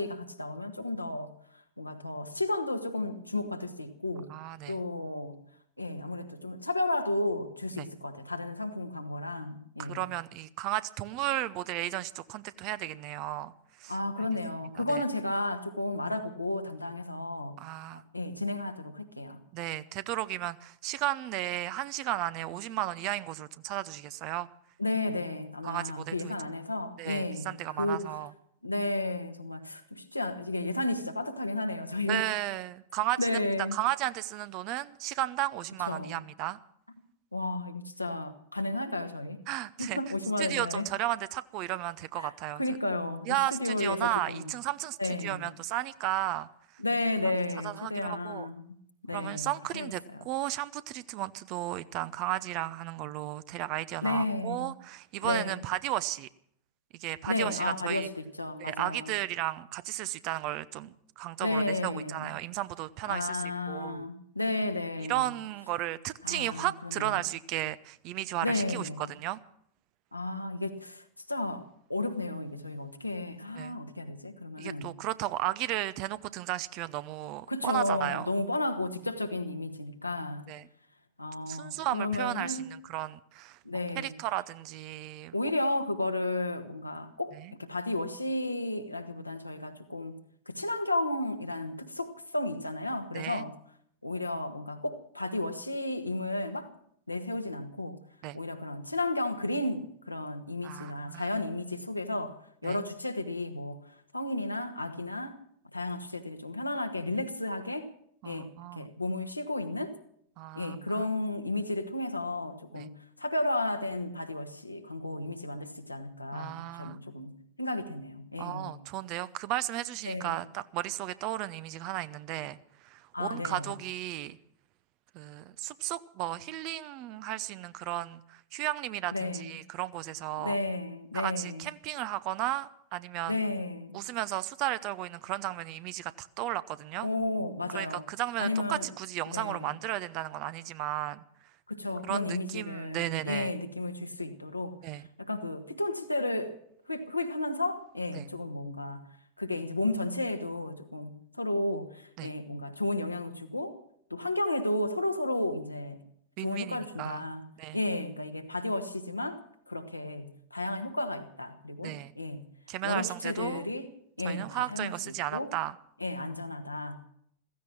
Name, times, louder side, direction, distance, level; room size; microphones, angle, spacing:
voice 1, 0.0-1.3 1.8-4.3 4.7-5.4 5.8-10.0 13.9-17.6 17.9-19.4 24.8-27.5 27.8-28.0 28.6-32.3 33.2-33.8 35.9-36.2 37.3-39.4 39.8-40.9 42.2-42.3 42.6-44.5 45.0-45.4 46.8-48.8 49.0-50.2 54.0-54.7 55.2-55.6 57.2-59.1 61.4-62.3 63.1-65.3 66.2-67.1 68.4-69.1 70.1-74.9 77.5-80.5 81.2-82.7 83.6-84.1 85.3-93.5 94.0-96.7 97.1-98.0 98.3-105.4 105.7-107.9 108.2-109.9 110.5-118.8 120.0-120.4 123.1-123.7 129.1-129.5 130.4-131.6 133.3-134.0 137.0-138.0 138.4-138.9 139.3-139.7 141.7-144.8 145.2-146.6 146.9-149.0 149.4-153.8 154.1-156.0 156.4-162.4 162.8-163.9 164.2-165.5 166.0-167.0, left 2 dB, 85° left, 1.5 m, -33 dB
voice 2, 4.3-4.8 7.8-7.9 9.8-13.5 13.8-13.9 14.8-15.0 17.6-18.0 19.5-24.5 25.6-26.3 27.0-28.3 32.1-33.3 33.7-36.6 39.5-40.0 40.4-42.6 43.3-46.5 47.6-48.5 49.1-56.3 57.0-58.1 58.6-64.1 65.1-69.4 73.6-73.8 74.6-78.3 80.5-80.7 81.5-83.6 83.9-85.4 87.3-87.5 93.1-93.4 98.2-98.4 100.6-101.3 102.6-102.8 108.2-108.9 110.4-111.1 112.7-112.9 116.3-117.0 118.4-124.4 125.1-130.6 131.1-133.4 133.9-137.1 137.7-141.2 142.0-143.5 144.8-145.1 148.1-148.3 152.2-152.3 156.4-157.2 157.6-157.8 161.8-162.1 162.7-163.7 164.2-165.7, right 15 dB, 40° right, 0.8 m, -34 dB
16.0 x 15.5 x 6.0 m
figure-of-eight pair, 90°, 0 cm